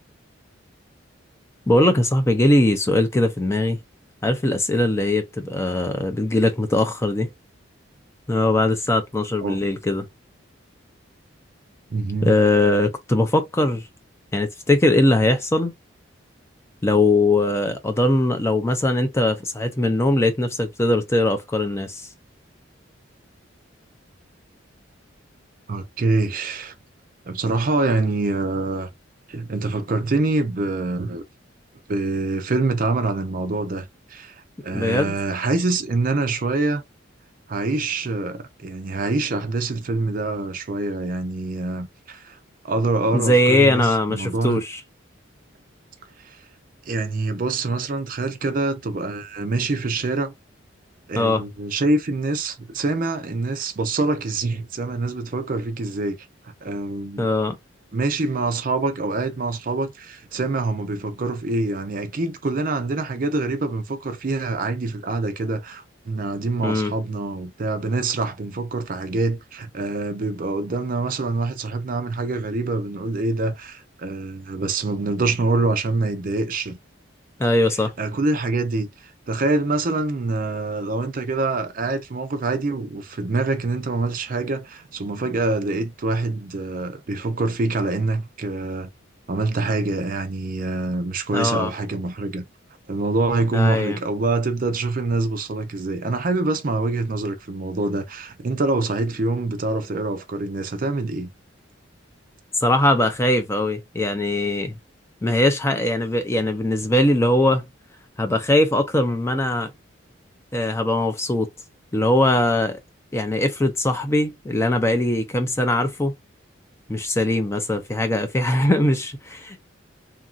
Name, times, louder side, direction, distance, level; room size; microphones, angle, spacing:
voice 1, 1.7-3.8 4.2-7.3 8.3-10.1 12.2-13.9 14.3-15.7 16.8-22.1 34.7-35.1 43.1-44.8 51.1-51.4 57.2-57.6 66.6-66.9 77.4-77.9 91.3-91.7 93.5-94.0 102.5-104.8 105.2-107.7 108.2-109.7 110.5-111.5 111.9-112.8 113.1-116.1 116.9-119.6, left 1 dB, 15° left, 0.4 m, -20 dB
voice 2, 11.9-12.4 25.7-26.7 27.3-28.9 29.3-31.2 31.9-36.8 37.5-42.4 42.6-44.6 46.2-46.4 46.9-50.3 51.1-56.2 56.4-57.3 57.9-76.8 78.0-88.9 89.3-92.5 92.9-101.3, right 3 dB, 45° right, 0.5 m, -25 dB
2.9 x 2.6 x 2.4 m
head